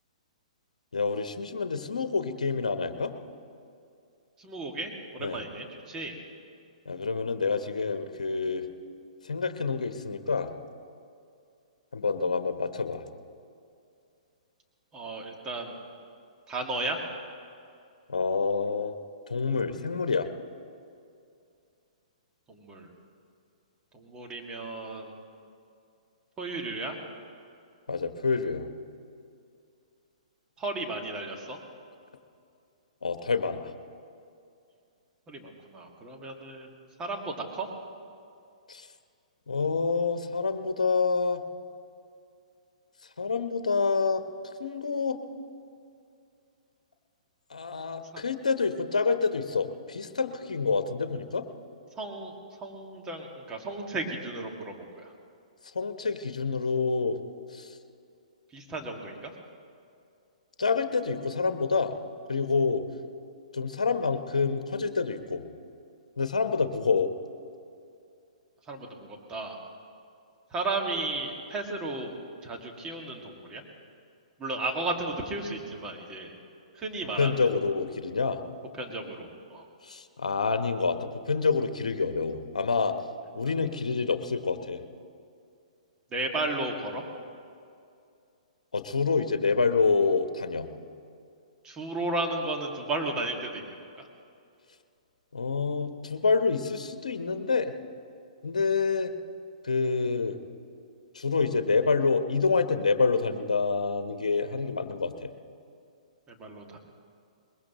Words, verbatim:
야, 우리 심심한데 스무고개 게임이나 하나 할까? 스무고개? 어. 오랜만이네. 좋지? 야, 그러면은 내가 지금 그 생각해 놓은 게 있으니까 한번 너가 한번 맞춰봐. 어, 일단 단어야? 어, 동물, 생물이야. 동물. 동물이면 포유류야? 맞아, 포유류야. 털이 많이 달렸어? 어, 털 많아. 털이 많구나. 그러면은 사람보다 커? 어, 사람보다, 사람보다 큰 거, 아, 사- 클 때도 있고 작을 때도 있어. 비슷한 크기인 것 같은데, 보니까? 성, 성장, 그러니까 성체 기준으로 물어본 거야. 성체 기준으로 비슷한 정도인가? 작을 때도 있고 사람보다 그리고 좀 사람만큼 커질 때도 있고 근데 사람보다 무거워. 사람보다 무겁다. 사람이 펫으로 자주 키우는 동물이야? 물론 악어 같은 것도 키울 수 있지만 이제 흔히 말하는 보편적으로 기르냐? 보편적으로 어, 아닌 것 같아. 보편적으로 기르기 어려워. 아마 우리는 기를 일이 없을 것 같아. 네 발로 걸어? 어, 주로 이제 네 발로 다녀. 주로라는 거는 두 발로 다닐 때도 있는 건가? 어, 두 발로 있을 수도 있는데 근데 그 주로 이제 네 발로 이동할 땐 네 발로 다닌다는 게 하는 게 맞는 것 같아. 네 발로 다니.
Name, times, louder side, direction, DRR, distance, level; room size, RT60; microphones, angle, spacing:
voice 1, 0.9-3.1 5.2-5.4 6.9-8.7 9.3-10.5 11.9-13.0 18.1-18.9 19.3-20.3 27.9-28.7 33.0-33.7 38.7-38.9 39.5-41.4 43.2-44.2 44.6-45.2 47.5-51.5 55.7-57.2 57.5-57.7 60.6-61.9 62.3-62.8 63.5-65.4 66.2-67.1 77.1-78.4 79.8-82.9 83.3-84.8 88.7-90.7 95.3-97.7 98.4-99.1 99.6-100.4 101.1-105.3, left 4 dB, 75° left, 9 dB, 1.1 m, -27 dB
voice 2, 4.4-6.2 14.9-15.7 16.5-17.0 22.5-22.9 23.9-25.1 26.4-27.0 30.6-31.6 35.3-36.7 37.0-37.7 52.0-52.3 52.6-55.1 58.5-59.2 68.7-69.6 70.5-73.6 74.4-76.3 76.8-77.5 78.8-79.7 86.1-87.0 91.6-93.6 106.4-106.8, right 2 dB, 20° right, 0 dB, 2.1 m, -34 dB
22.0 x 21.0 x 3.0 m, 2.5 s
figure-of-eight pair, 120°, 4 cm